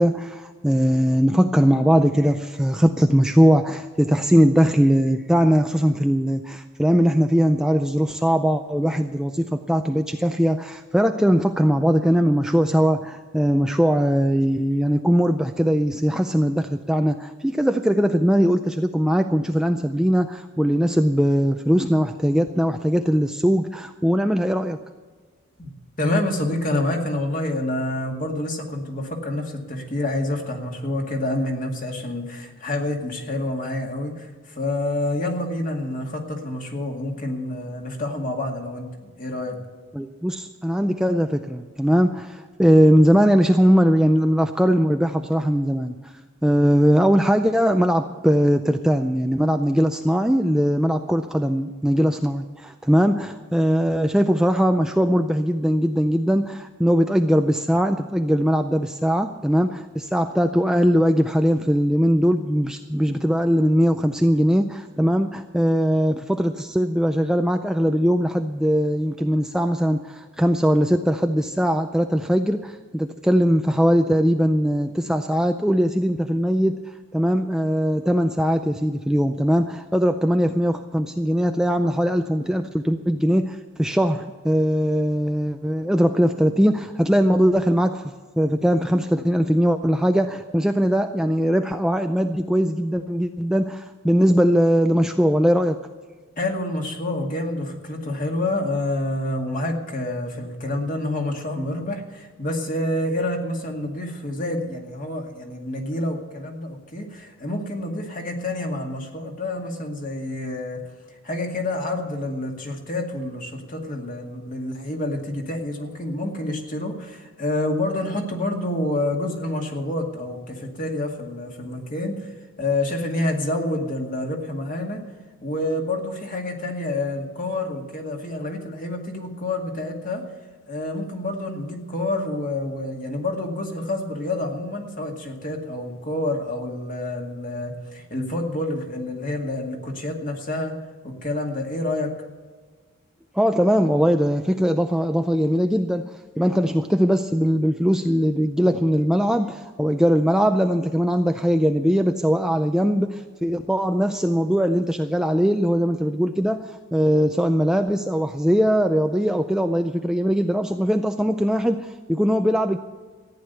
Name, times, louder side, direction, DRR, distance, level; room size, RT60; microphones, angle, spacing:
voice 1, 0.0-24.8 39.9-46.1 46.4-88.0 88.4-95.8 143.3-146.1 146.4-162.8, equal, 5° right, 6 dB, 0.4 m, -20 dB
voice 2, 26.0-39.6 96.4-110.8 111.2-122.3 122.6-125.0 125.4-130.2 130.7-140.7 141.0-142.1, left 1 dB, 40° left, 2 dB, 2.1 m, -28 dB
14.5 x 9.9 x 6.8 m, 1.5 s
head